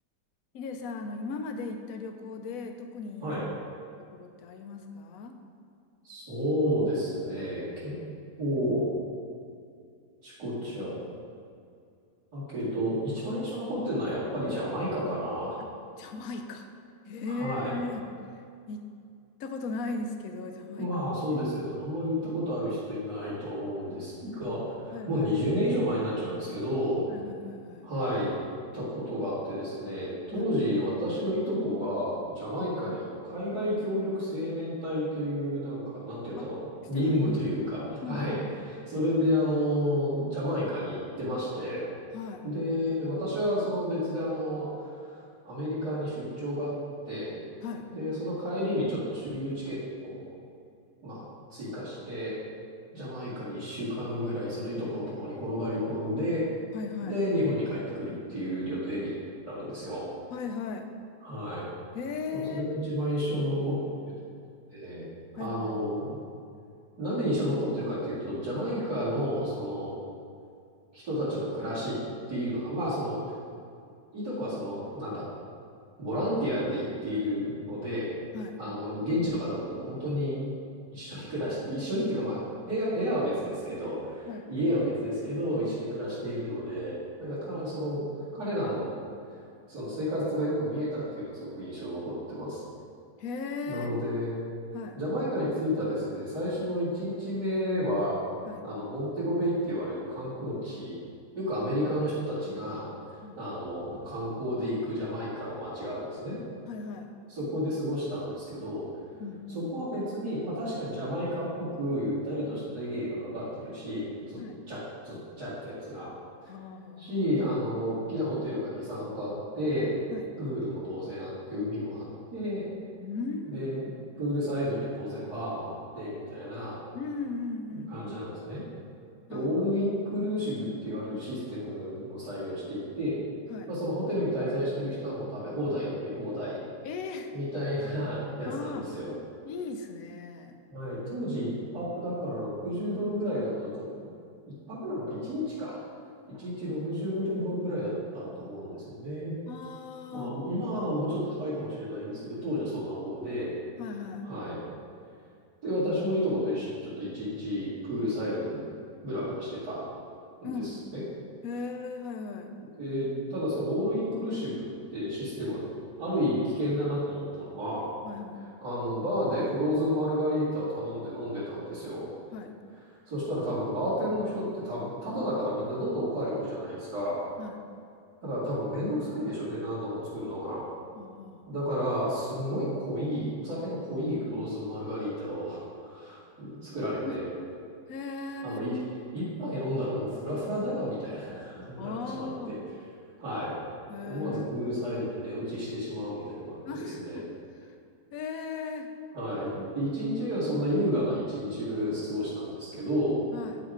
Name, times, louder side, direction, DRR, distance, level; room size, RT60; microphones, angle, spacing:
voice 1, 0.5-3.4 4.1-5.4 15.6-15.7 16.0-16.7 17.1-18.1 18.3-18.8 19.4-20.9 21.3-21.4 24.9-25.3 27.1-27.9 30.3-30.5 36.4-36.5 36.9-37.4 38.0-38.4 42.1-42.5 47.6-47.9 56.7-57.2 60.3-60.9 61.9-62.7 65.4-65.8 78.3-78.6 84.3-84.5 93.2-93.9 94.7-95.0 98.4-98.7 103.2-103.4 106.7-107.1 109.2-109.5 114.4-114.6 116.5-117.1 120.1-120.3 123.0-123.6 126.9-128.0 129.3-129.6 133.5-133.7 136.8-137.3 138.4-138.9 139.5-140.6 149.5-150.4 153.8-154.3 160.4-160.8 161.4-162.5 168.0-168.4 172.3-172.5 177.4-177.6 181.0-181.5 187.0-187.2 187.9-188.7 191.8-192.6 193.9-194.6 196.6-197.3 198.1-198.9 203.3-203.6, left 4 dB, 65° left, 6 dB, 1.0 m, -37 dB
voice 2, 6.0-8.0 8.4-8.9 10.2-10.9 12.3-15.6 17.3-17.7 20.8-27.0 27.8-28.3 28.7-36.6 36.9-38.4 38.6-41.8 42.4-46.7 47.1-47.4 47.9-49.8 50.0-50.2 51.0-51.2 51.5-52.4 52.9-56.5 57.0-59.1 59.5-60.0 61.2-61.6 62.3-63.8 64.7-65.1 65.3-66.2 67.0-69.9 70.9-72.0 72.3-73.2 74.1-75.2 76.0-78.1 78.6-80.4 80.9-82.4 82.7-86.9 87.2-88.0 88.3-88.9 89.7-92.6 93.7-94.4 94.9-98.2 98.6-100.9 101.3-102.9 103.4-106.4 107.3-108.9 109.5-114.4 114.7-116.1 116.4-116.5 117.0-119.9 120.4-122.1 122.3-122.7 123.4-123.9 124.2-126.8 127.7-128.6 129.3-133.2 133.7-136.6 137.3-139.1 140.7-143.9 144.4-145.8 146.3-149.4 150.1-153.5 154.2-154.6 155.6-158.6 159.0-159.9 160.4-161.0 162.8-165.6 166.0-167.9 168.6-172.1 173.1-177.2 178.2-180.6 181.5-187.3 188.4-188.8 189.1-192.6 193.2-193.6 194.0-197.2 199.1-203.2, equal, 75° right, -15 dB, 2.9 m, -31 dB
10.5 x 4.0 x 4.9 m, 2.3 s
omnidirectional pair, 1.8 m